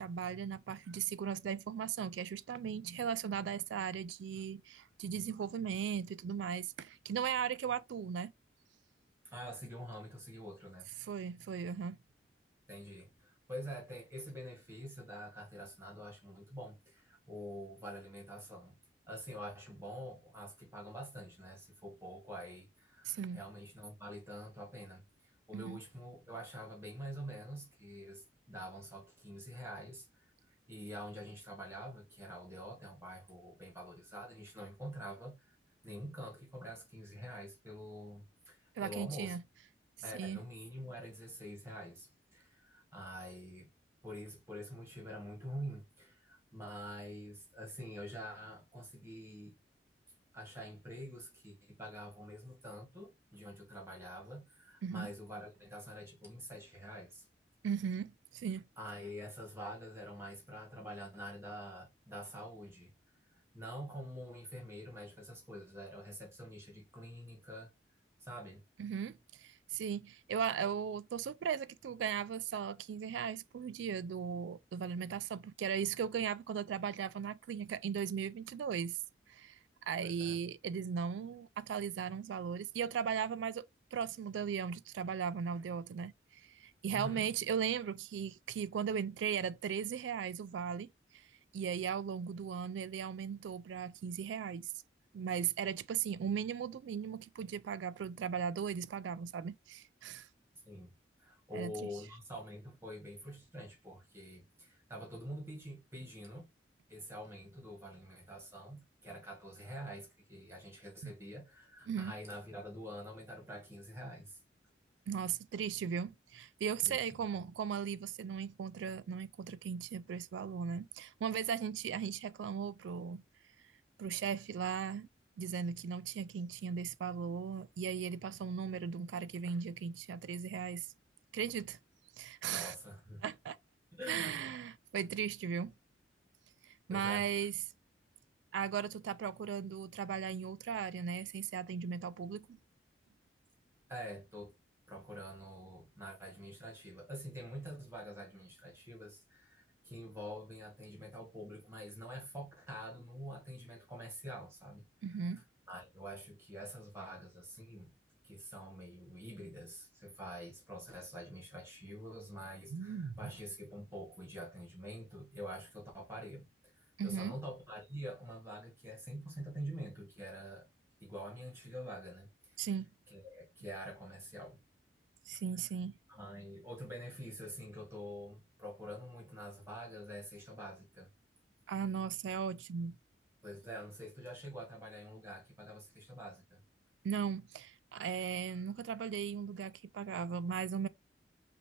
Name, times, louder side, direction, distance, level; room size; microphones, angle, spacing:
voice 1, 0.0-8.3 11.0-12.0 23.1-23.4 25.5-25.8 38.8-39.4 40.1-40.4 54.8-55.1 57.6-58.7 68.8-79.0 79.3-79.6 79.9-83.7 83.9-90.9 91.1-91.2 91.5-94.7 95.1-100.3 101.5-101.7 111.0-111.1 111.9-112.1 115.1-123.2 124.0-125.1 125.4-130.9 131.3-131.8 132.2-132.7 133.2-133.6 134.1-135.7 136.9-137.5 138.5-142.6 155.0-155.4 162.7-163.3 167.0-167.3 172.6-172.9 175.3-176.0 181.7-183.0 187.0-190.9, right 7 dB, 85° right, 0.3 m, -37 dB
voice 2, 9.2-10.9 12.7-18.7 19.1-30.3 30.7-35.6 35.8-39.4 40.0-43.7 44.0-49.5 50.3-57.3 58.8-62.9 63.3-67.7 68.2-68.6 80.0-80.4 86.9-87.2 100.5-100.9 101.2-106.5 106.9-114.4 116.8-117.0 117.3-117.4 132.5-133.2 133.9-134.4 136.9-137.5 143.9-144.6 144.9-154.8 155.7-157.9 158.2-166.4 167.0-170.6 171.0-172.6 173.1-174.6 176.1-181.1 183.4-186.6, equal, 15° right, 1.8 m, -47 dB
5.3 x 2.7 x 3.2 m
head